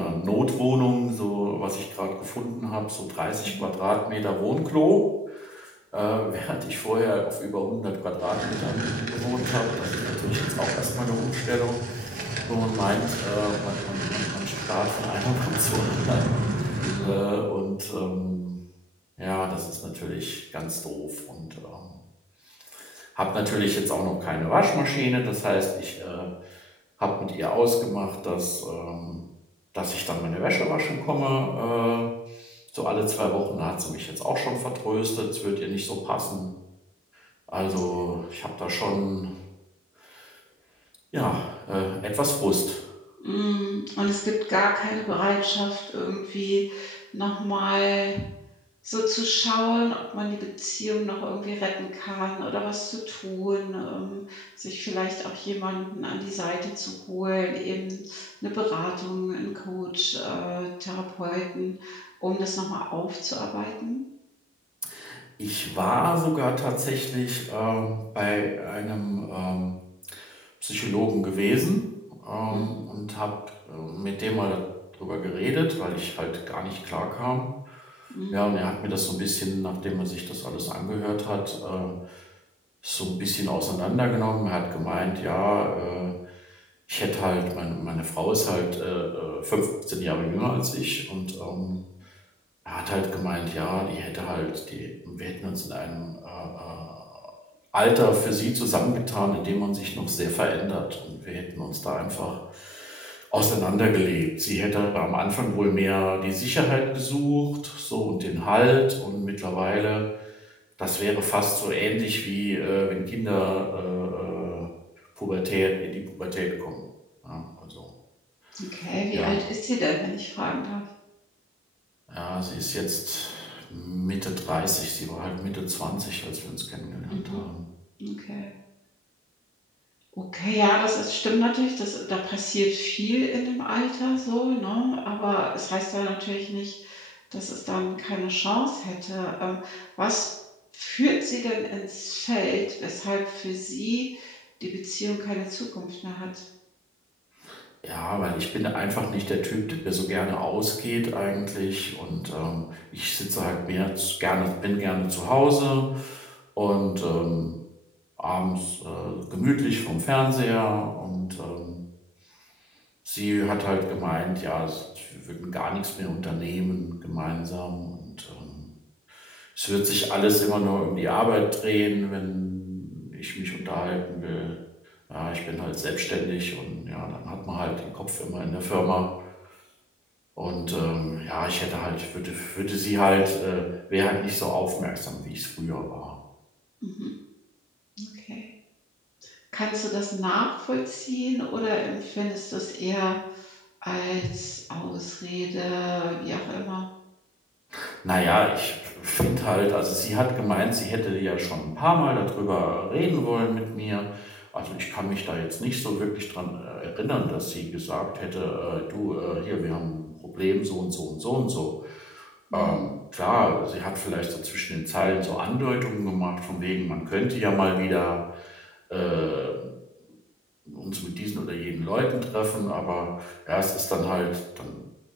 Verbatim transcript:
Notwohnung, so was ich gerade gefunden habe, so dreißig Quadratmeter Wohnklo, äh, während ich vorher auf über hundert Quadratmetern gewohnt habe. Das ist natürlich jetzt auch erstmal eine Umstellung, wo man meint, äh, man, man, man spart von einer Wohnung zur anderen. Äh, und ähm, ja, das ist natürlich ganz doof. Und ähm, habe natürlich jetzt auch noch keine Waschmaschine, das heißt, ich äh, habe mit ihr ausgemacht, dass, ähm, dass ich dann meine Wäsche waschen komme. Äh, so alle zwei Wochen, da hat sie mich jetzt auch schon vertröstet, es wird ihr nicht so passen. Also ich habe da schon ja, äh, etwas Frust. Mm, und es gibt gar keine Bereitschaft, irgendwie nochmal so zu schauen, ob man die Beziehung noch irgendwie retten kann oder was zu tun, ähm, sich vielleicht auch jemanden an die Seite zu holen, eben eine Beratung, einen Coach, äh, Therapeuten, um das nochmal aufzuarbeiten? Ich war sogar tatsächlich ähm, bei einem ähm, Psychologen gewesen ähm, Mhm. und habe äh, mit dem mal darüber geredet, weil ich halt gar nicht klar kam. Ja, und Mhm. er hat mir das so ein bisschen, nachdem er sich das alles angehört hat, äh, so ein bisschen auseinandergenommen. Er hat gemeint, ja, äh, ich hätte halt, meine, meine Frau ist halt äh, äh, fünfzehn Jahre jünger als ich und ähm, er hat halt gemeint, ja, die hätte halt, die, wir hätten uns in einem äh, äh, Alter für sie zusammengetan, in dem man sich noch sehr verändert und wir hätten uns da einfach auseinandergelebt. Sie hätte am Anfang wohl mehr die Sicherheit gesucht, so und den Halt und mittlerweile, das wäre fast so ähnlich wie äh, wenn Kinder äh, äh, Pubertät, in die Pubertät kommen. Ja, also, Okay, wie alt ja, ist sie denn, wenn ich fragen darf? ja, sie ist jetzt Mitte dreißig, sie war halt Mitte zwanzig, als wir uns kennengelernt Mhm. haben. Okay. Okay, ja, das ist, stimmt natürlich, das, da passiert viel in dem Alter so, ne? Aber es heißt ja natürlich nicht, dass es dann keine Chance hätte. Ähm, was führt sie denn ins Feld, weshalb für sie die Beziehung keine Zukunft mehr hat? Ja, weil ich bin einfach nicht der Typ, der so gerne ausgeht eigentlich und ähm, ich sitze halt mehr zu- gerne, bin gerne zu Hause und ähm, abends äh, gemütlich vom Fernseher und ähm, sie hat halt gemeint, ja, es- wir würden gar nichts mehr unternehmen gemeinsam und ähm, es wird sich alles immer nur um die Arbeit drehen, wenn ich mich unterhalten will. Ja, ich bin halt selbstständig und ja, dann hat man halt den Kopf immer in der Firma. Und ähm, ja, ich hätte halt, würde, würde sie halt, äh, wäre halt nicht so aufmerksam, wie ich es früher war. Mhm. Okay. Kannst du das nachvollziehen oder empfindest du es eher als Ausrede, wie auch immer? Naja, ich finde halt, also sie hat gemeint, sie hätte ja schon ein paar Mal darüber reden wollen mit mir. Also ich kann mich da jetzt nicht so wirklich dran äh, erinnern, dass sie gesagt hätte, äh, du, äh, hier, wir haben ein Problem, so und so und so und so. Mhm. Ähm, klar, sie hat vielleicht so zwischen den Zeilen so Andeutungen gemacht, von wegen, man könnte ja mal wieder äh, uns mit diesen oder jenen Leuten treffen, aber ja, es ist dann halt, dann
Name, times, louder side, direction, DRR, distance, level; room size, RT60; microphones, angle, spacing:
voice 1, 0.0-18.6 19.2-22.0 22.7-26.7 27.0-29.2 29.7-36.5 37.5-39.4 40.1-40.3 41.1-42.9 64.9-69.7 70.1-71.8 72.2-73.3 73.7-74.6 75.0-78.0 78.3-82.2 82.8-86.1 86.9-91.8 92.7-97.0 97.7-110.3 110.8-114.7 115.2-116.8 117.2-117.9 118.5-119.4 122.1-127.6 147.4-157.6 158.2-161.8 163.1-168.7 169.1-174.6 175.1-179.3 180.4-186.2 197.7-210.1 210.4-219.7 220.7-224.8, equal, 5° right, -2 dB, 2.4 m, -27 dB
sound 1, 8.2-17.2, right 1 dB, 45° right, 1.3 m, -30 dB
voice 2, 16.8-17.3 37.7-37.8 43.2-48.2 48.8-64.0 72.5-72.8 78.1-78.6 118.5-120.8 127.1-127.4 128.0-128.6 130.2-140.3 140.7-146.5 186.8-187.1 188.0-188.5 189.2-196.9 212.5-212.9, left 1 dB, 15° left, -5 dB, 1.2 m, -28 dB
11.5 x 8.3 x 3.3 m, 0.92 s
head